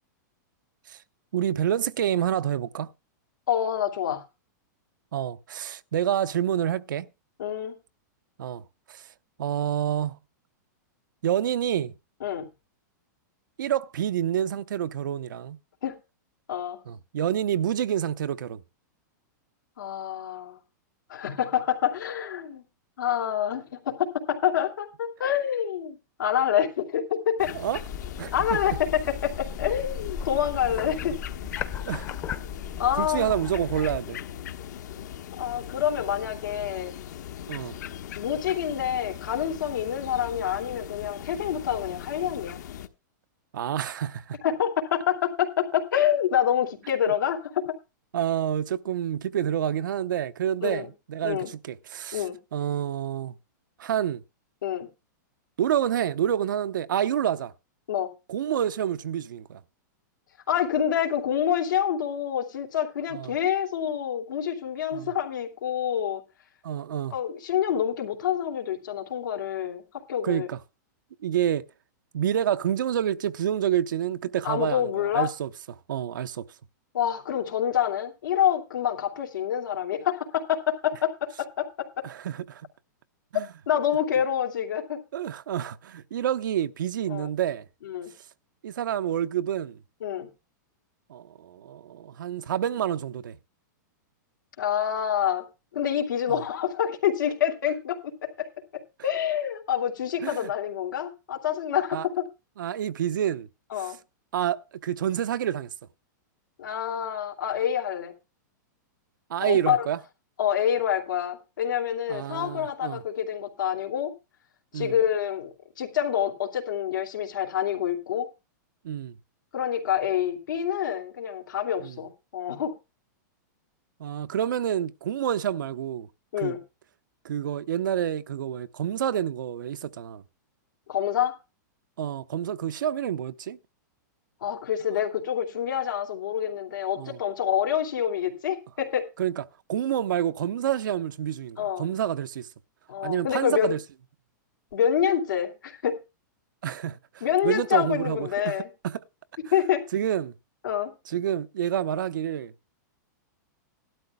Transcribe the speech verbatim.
우리 밸런스 게임 하나 더 해볼까? 어, 나 좋아. 어, 내가 질문을 할게. 응, 어, 어, 연인이 응, 일억 빚 있는 상태로 결혼이랑, 어, 어, 연인이 무직인 상태로 결혼. 아, 아, 안 할래. 어? 안 할래. 도망갈래. 둘 중에 하나 아, 무조건 골라야 돼. 아, 그러면 만약에 어, 무직인데 가능성이 있는 사람이 아니면 그냥 태생부터 그냥 한량이야. 아, 나 너무 깊게 들어가? 어, 조금 깊게 들어가긴 하는데, 응, 그런데 내가 이렇게 응, 줄게. 응, 어, 한, 응. 노력은 해. 노력은 하는데, 아, 이걸로 하자. 뭐. 공무원 시험을 준비 중인 거야. 아니, 근데 그 공무원 시험도 진짜 그냥 어, 계속 공시 준비하는 어, 사람이 있고, 어, 어. 어, 십 년 넘게 못하는 사람들도 있잖아, 통과를, 합격을. 그러니까. 이게 미래가 긍정적일지 부정적일지는 그때 가봐야 아무도 아는 거야. 알 몰라? 수 없어. 어, 알 수 없어. 와, 그럼 전자는? 일억 금방 갚을 수 있는 사람이야? 나 너무 괴로워, 지금. 일억이 빚이 어, 있는데 응, 이 사람 월급은 응. 어, 한 사백만 원 정도 돼. 아, 근데 이 빚은 어. 어떻게 지게 된 건데? 아, 뭐 주식하다 날린 건가? 아, 짜증나. 아, 아, 이 빚은 어. 아, 그 전세 사기를 당했어. 아, 아, A 할래. 어, 아이로 할 바로, 거야? 어, A로 할 거야. 왜냐면은 사업을 아, 하다가 어. 그렇게 된 것도 아니고, 음. 지금 직장도 어- 어쨌든 열심히 잘 다니고 있고, 음. 그러니까 A. B는 그냥 답이 음. 없어. 어, 아, 그러면은 공무원 시험 말고 그 응. 그거 옛날에 그거 왜 검사 되는 거 왜 있었잖아. 검사? 어, 검사 그 시험 이름이 뭐였지? 아, 글쎄, 내가 그쪽을 준비하지 않아서 모르겠는데, 어쨌든 어, 엄청 어려운 시험이겠지? 그러니까 공무원 말고 검사 시험을 준비 중인 거야. 어, 검사가 될 수 있어. 어. 아니면 근데 그걸 판사가 될 몇, 수 있어. 몇 년째? 몇 몇 년 년째 동안 하고 공부를 있는 하고. 건데. 지금, 어, 지금 얘가 말하기를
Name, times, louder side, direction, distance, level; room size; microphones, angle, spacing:
voice 1, 1.3-2.9 5.1-7.1 8.4-8.6 8.9-9.0 9.4-10.2 11.2-11.9 13.6-15.6 16.9-18.6 27.5-27.8 28.2-28.6 31.9-32.1 33.0-34.2 37.5-37.8 43.5-44.4 48.1-52.2 52.5-53.3 53.8-54.2 55.6-57.5 58.3-59.6 63.1-63.4 64.9-65.1 66.6-67.2 70.2-70.6 71.2-71.7 72.1-75.5 75.9-76.5 82.0-82.6 83.3-83.5 85.1-87.6 88.6-89.8 91.1-93.4 96.3-96.4 100.2-100.5 101.9-102.1 102.6-103.5 103.8-104.0 104.3-105.7 109.3-110.0 112.1-113.0 114.7-115.0 118.8-119.2 121.8-122.0 124.0-126.1 126.4-126.6 127.2-130.2 132.0-133.6 137.0-137.2 139.2-139.4 139.7-142.5 143.0-143.8 146.6-149.0 149.9-150.3 151.1-152.7, right 10 dB, 85° right, 0.7 m, -28 dB
voice 2, 3.5-4.2 7.4-7.7 12.2-12.5 15.8-16.0 16.5-16.8 19.8-20.6 21.1-22.6 23.0-27.5 28.3-31.2 32.8-33.3 35.4-37.0 38.2-42.6 44.4-47.8 50.6-50.9 51.2-51.5 52.1-52.4 54.6-54.9 57.9-58.1 60.5-66.2 67.1-70.5 74.4-75.3 76.9-82.1 83.7-85.0 87.1-87.3 87.8-88.1 90.0-90.3 94.6-95.4 95.7-102.3 103.7-104.0 106.6-108.1 109.4-109.9 110.4-114.1 114.7-118.3 119.5-122.8 126.3-126.6 130.9-131.3 134.4-139.1 141.6-141.9 142.9-143.7 144.7-146.0 147.2-148.7 149.5-149.8 150.6-150.9, left 9 dB, 85° left, 2.8 m, -27 dB
sound 1, 27.4-42.9, left 10 dB, 65° left, 1.2 m, -40 dB
sound 2, 27.8-34.0, left 8 dB, 20° left, 0.8 m, -36 dB
18.5 x 12.0 x 2.2 m
supercardioid pair, 165°, 10 cm